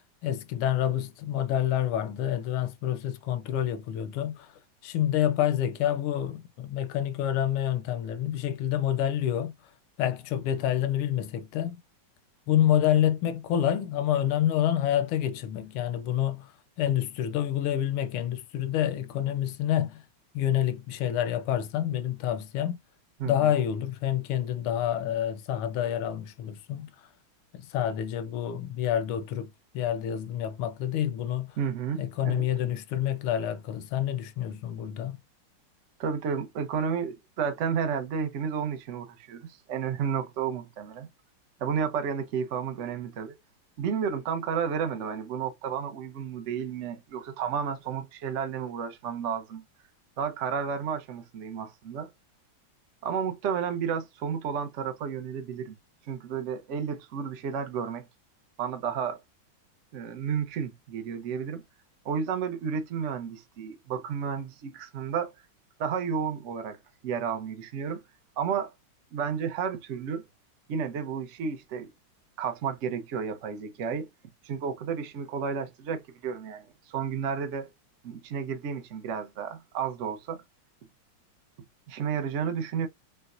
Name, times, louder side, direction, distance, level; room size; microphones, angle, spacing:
voice 1, 0.2-4.5 4.8-9.5 10.0-11.8 12.5-16.5 16.8-20.0 20.3-22.8 23.3-26.9 27.5-31.5 32.0-35.2, left 11 dB, 85° left, 1.5 m, -28 dB
voice 2, 31.6-32.4 36.0-41.1 41.6-43.4 43.8-49.6 50.2-52.1 53.0-55.7 56.1-58.1 58.6-59.2 59.9-61.6 62.0-65.3 65.8-68.0 68.4-68.7 69.1-70.2 70.7-71.9 72.4-74.1 74.4-77.7 78.0-80.4 81.9-82.9, right 7 dB, 65° right, 0.7 m, -32 dB
6.1 x 2.2 x 2.5 m
omnidirectional pair, 2.3 m